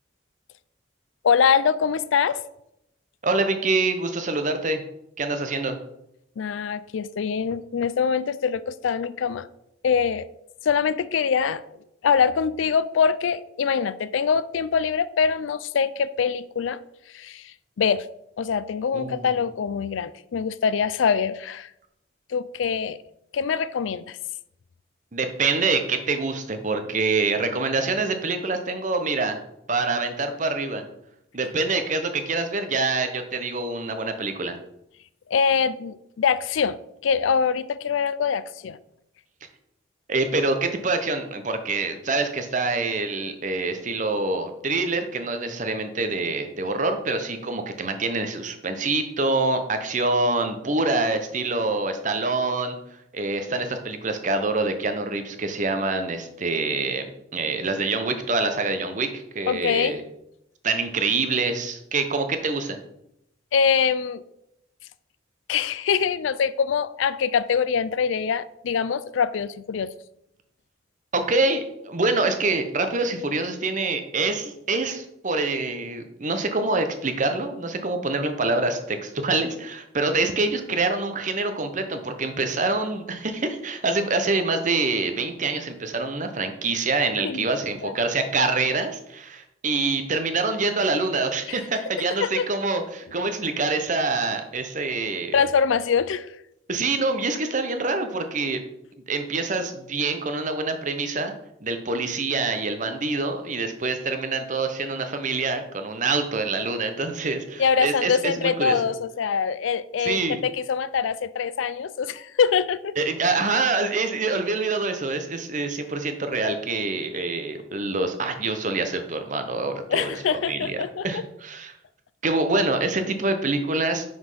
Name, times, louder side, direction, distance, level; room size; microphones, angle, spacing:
voice 1, 1.2-2.4 6.4-9.5 9.8-10.3 10.6-11.6 12.0-16.8 17.1-18.1 18.4-21.7 22.3-23.0 23.3-24.2 35.3-38.8 59.5-60.0 63.5-64.2 65.5-69.9 87.2-87.5 87.8-87.9 91.5-91.6 92.2-92.5 95.3-96.3 107.6-113.0 119.9-121.2, left 6 dB, 85° left, 0.4 m, -24 dB
voice 2, 3.2-4.8 5.2-5.8 18.9-19.3 25.1-29.4 29.7-30.8 31.3-34.6 40.1-52.7 53.1-60.0 60.6-62.8 71.1-95.4 96.7-98.6 99.1-101.3 101.6-108.7 110.0-110.4 113.0-120.1 120.5-120.8 121.0-121.7 122.2-124.0, right 3 dB, 40° right, 0.8 m, -26 dB
6.0 x 5.2 x 5.5 m
head